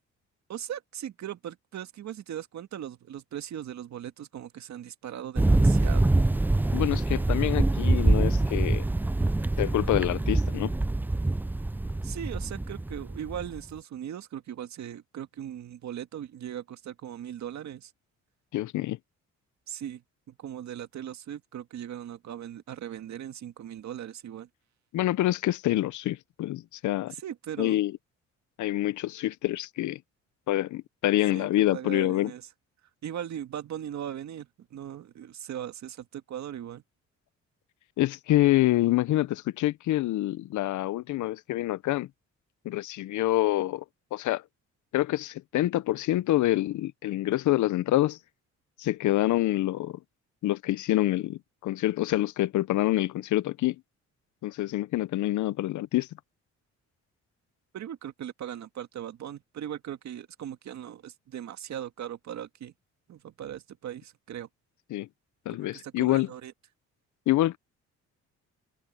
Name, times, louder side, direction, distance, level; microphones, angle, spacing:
voice 1, 0.5-6.0 12.0-17.9 19.7-24.5 27.1-27.8 31.3-32.5 33.0-36.8 57.7-62.7 63.1-64.5 65.7-66.5, right 10 dB, 65° right, 1.9 m, -39 dB
Thunder, 5.4-13.6, right 2 dB, 5° right, 0.4 m, -25 dB
voice 2, 6.7-8.8 9.6-10.7 18.5-19.0 24.9-27.1 27.6-27.9 28.6-30.0 30.5-32.3 38.0-42.1 42.6-43.8 44.1-44.4 44.9-48.2 48.8-50.0 50.4-53.8 54.4-56.1 64.9-65.1 65.5-66.3 67.3-67.6, left 15 dB, 75° left, 0.7 m, -26 dB
cardioid pair, 90°, 30 cm